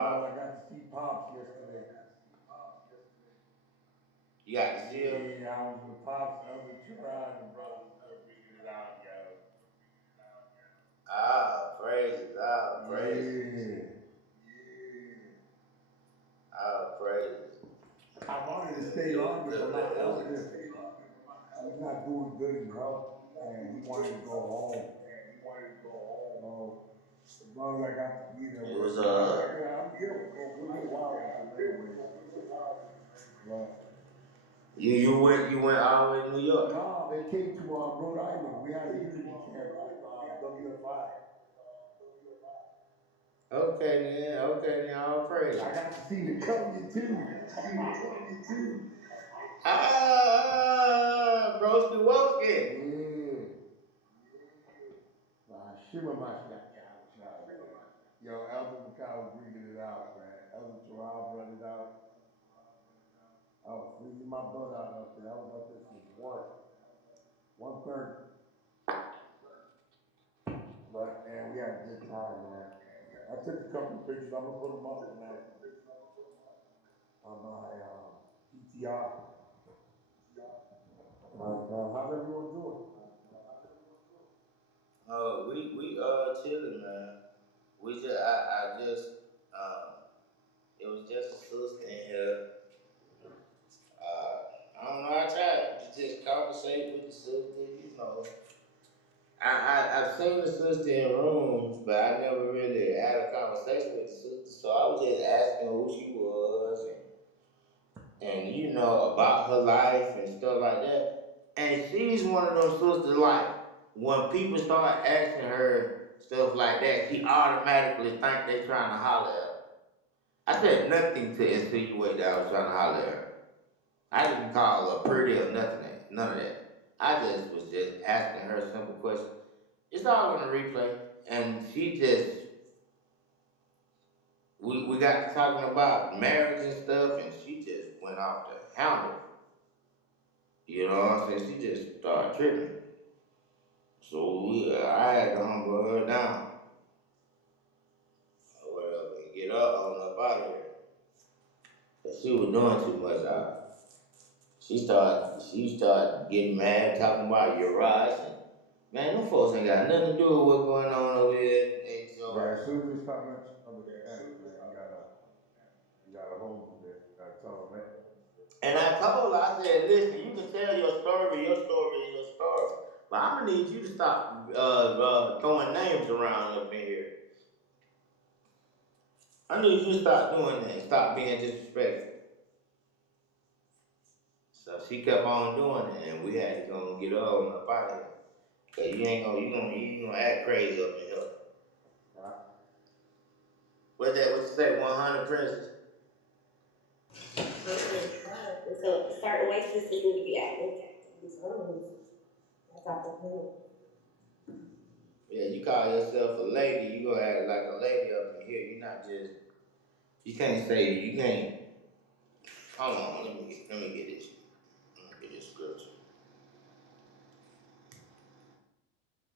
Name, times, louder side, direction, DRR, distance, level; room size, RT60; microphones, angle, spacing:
voice 1, 0.0-1.8 4.7-9.3 12.8-13.9 18.1-20.4 21.6-23.0 23.4-24.9 26.4-26.7 27.4-32.0 33.4-33.7 36.6-41.1 45.6-48.6 52.5-53.5 55.5-57.8 58.2-61.9 63.6-66.4 67.6-68.1 70.9-72.7 73.1-75.4 77.2-78.1 78.5-79.1 79.7-79.8 80.9-82.7 93.2-93.4 106.6-106.7 153.3-153.4 162.3-165.1 166.1-167.8 168.7-168.8 192.1-192.3, right 1 dB, 10° right, -5 dB, 0.3 m, -39 dB
voice 2, 4.5-5.2 7.0-7.2 7.6-7.7 8.6-8.7 10.2-10.3 11.1-13.2 14.5-15.3 16.5-17.5 18.9-20.1 20.6-20.9 21.3-21.7 23.4-24.4 25.3-26.4 28.6-29.7 30.7-32.8 33.1-33.3 34.8-36.7 38.9-40.0 40.3-40.5 41.6-42.6 43.5-45.6 47.6-48.8 49.0-52.7 54.3-54.4 54.8-54.9 57.5-57.7 72.9-73.3 75.9-76.0 80.4-80.6 83.3-83.6 85.1-87.1 87.8-89.0 89.5-89.9 90.8-92.4 94.0-94.4 94.7-98.2 99.4-107.0 108.2-111.0 111.6-113.5 113.9-115.9 116.3-119.5 120.5-123.2 124.1-126.5 127.0-129.2 129.9-130.9 131.2-132.3 134.6-139.1 140.7-142.7 144.0-146.4 148.6-150.7 152.0-153.5 154.6-158.3 158.9-162.5 163.9-164.3 164.6-164.7 168.6-172.7 173.1-177.1 179.5-181.9 184.7-188.1 188.7-191.3 194.0-195.7 205.3-209.3 210.3-211.4 212.5-214.3 215.0-215.9, right 3 dB, 60° right, 0 dB, 0.8 m, -29 dB
voice 3, 197.1-200.7 201.2-201.8 202.7-203.5, left 3 dB, 20° left, -2 dB, 0.8 m, -33 dB
2.9 x 2.5 x 3.2 m, 0.90 s
hypercardioid pair, 110°, 32 cm